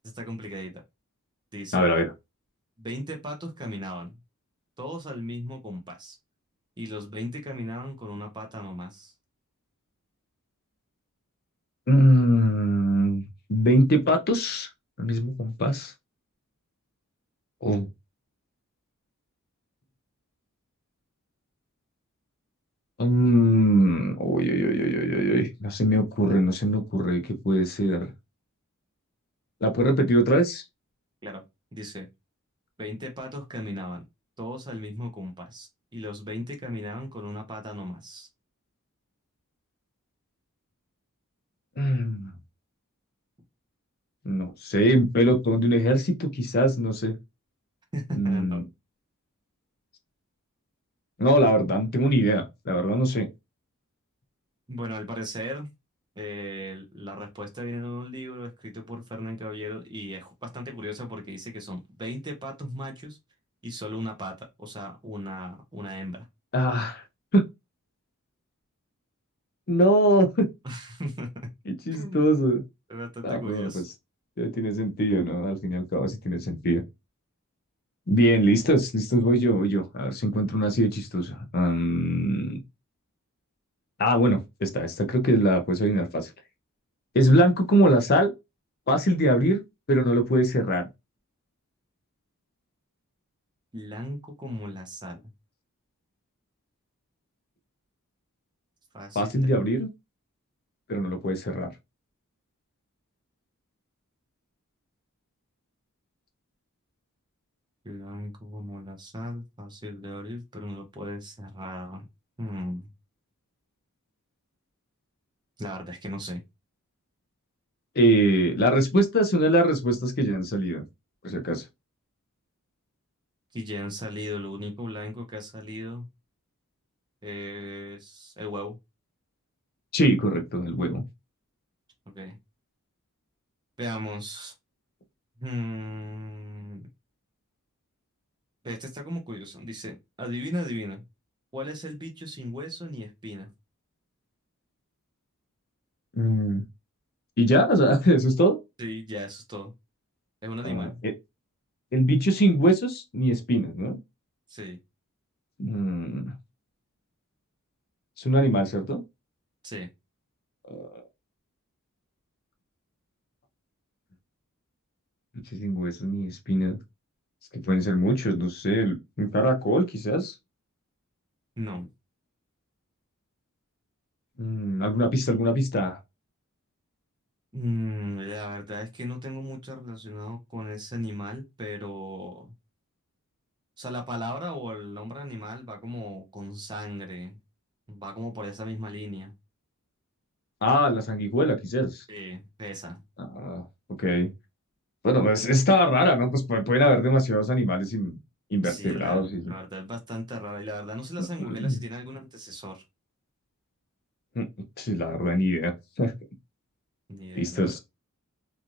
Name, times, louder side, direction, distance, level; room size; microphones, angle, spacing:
voice 1, 0.1-0.7 1.5-1.9 2.8-4.2 4.8-6.2 6.8-9.1 31.2-31.4 31.7-32.1 32.8-34.0 34.4-38.3 47.9-48.6 54.7-55.7 56.2-63.2 63.6-66.3 70.6-71.3 71.9-72.2 72.9-73.8 93.7-95.2 98.9-99.6 107.8-112.0 112.4-112.9 115.6-116.4 123.5-126.1 127.2-128.8 132.1-132.4 133.8-134.5 135.4-136.9 138.6-141.1 141.5-143.5 148.8-149.7 150.4-151.0 154.5-154.8 159.6-159.9 171.6-171.9 177.5-182.5 183.8-187.4 187.9-189.3 192.1-193.0 198.6-202.8 207.1-207.7, equal, 20° right, 0.7 m, -36 dB
voice 2, 1.7-2.1 11.9-13.2 13.5-14.7 15.0-15.9 17.6-17.9 23.0-28.1 29.6-30.6 41.8-42.3 44.2-47.1 48.1-48.6 51.2-53.3 66.5-67.0 67.3-67.4 69.7-70.5 71.7-72.6 73.2-73.8 74.4-76.8 78.1-82.6 84.0-86.3 87.1-88.3 88.9-89.6 89.9-90.8 99.2-99.9 100.9-101.7 118.0-120.8 121.2-121.6 129.9-131.0 146.1-146.6 147.4-148.6 150.6-151.1 151.9-154.0 155.6-156.3 158.2-159.0 160.7-161.0 165.5-166.8 167.5-170.3 174.4-176.0 190.6-192.0 193.2-193.6 194.0-194.3 195.0-198.2 198.5-199.5 201.6-201.8 204.4-204.5 204.8-205.7 206.0-206.1 207.4-207.8, equal, 45° left, 0.6 m, -23 dB
3.0 x 2.5 x 2.5 m
head